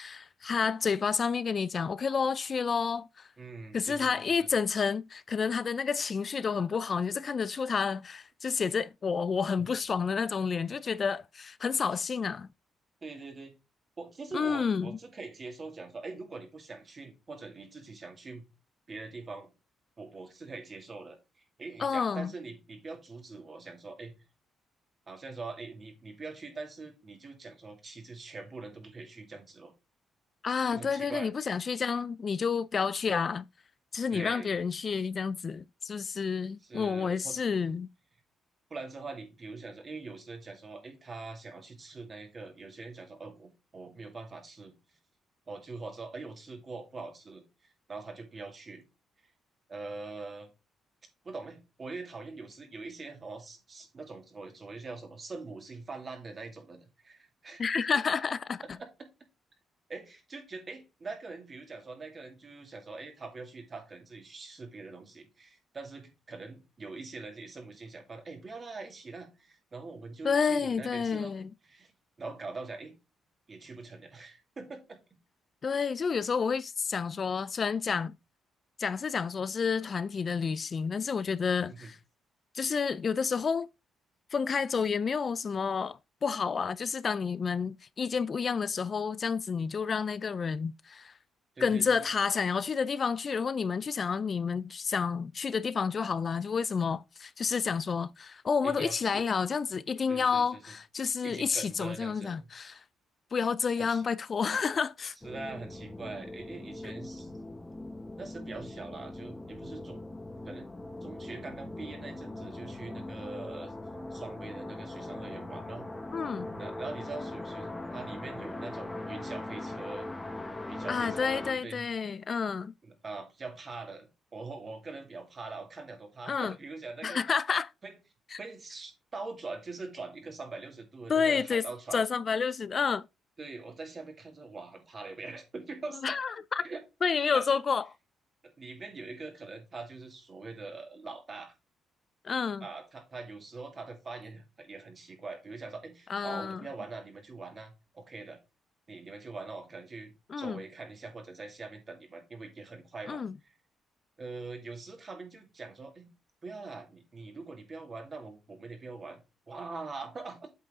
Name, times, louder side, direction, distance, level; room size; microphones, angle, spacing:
voice 1, 0.0-3.3 3.7-12.5 14.3-15.0 21.8-22.3 30.4-33.4 33.9-37.9 57.6-58.6 70.2-71.5 75.6-78.1 78.8-82.0 82.5-83.7 84.3-91.1 91.6-102.8 103.3-105.1 116.1-116.5 120.9-122.7 126.3-126.5 127.0-127.7 128.3-128.4 131.1-131.6 131.9-133.1 136.0-136.7 137.0-137.8 142.2-142.7 146.1-146.6 150.3-150.6 153.1-153.3, left 5 dB, 40° left, 0.3 m, -30 dB
voice 2, 3.4-4.5 13.0-13.5 14.0-18.4 18.9-19.5 20.0-21.2 21.6-24.1 25.1-29.7 30.7-31.3 34.1-34.5 36.6-37.4 38.7-44.7 45.5-48.8 49.7-50.5 51.2-57.9 58.8-59.1 59.9-71.3 71.6-71.9 72.2-72.9 73.5-75.0 81.7-81.9 91.6-92.1 98.6-99.2 100.1-100.7 101.2-102.5 103.8-104.0 105.2-107.3 108.2-110.0 110.4-110.7 111.0-113.7 114.1-115.9 116.5-120.1 120.7-121.9 122.8-127.2 127.8-128.0 128.4-132.1 133.4-136.2 136.6-136.8 137.3-137.6 138.4-141.5 142.6-148.4 148.9-153.2 154.2-156.1 156.4-159.2 159.5-160.5, right 3 dB, 35° right, 2.3 m, -43 dB
sound 1, 105.2-121.5, left 2 dB, 15° left, 1.2 m, -41 dB
8.0 x 4.6 x 3.6 m
cardioid pair, 90°, 0 cm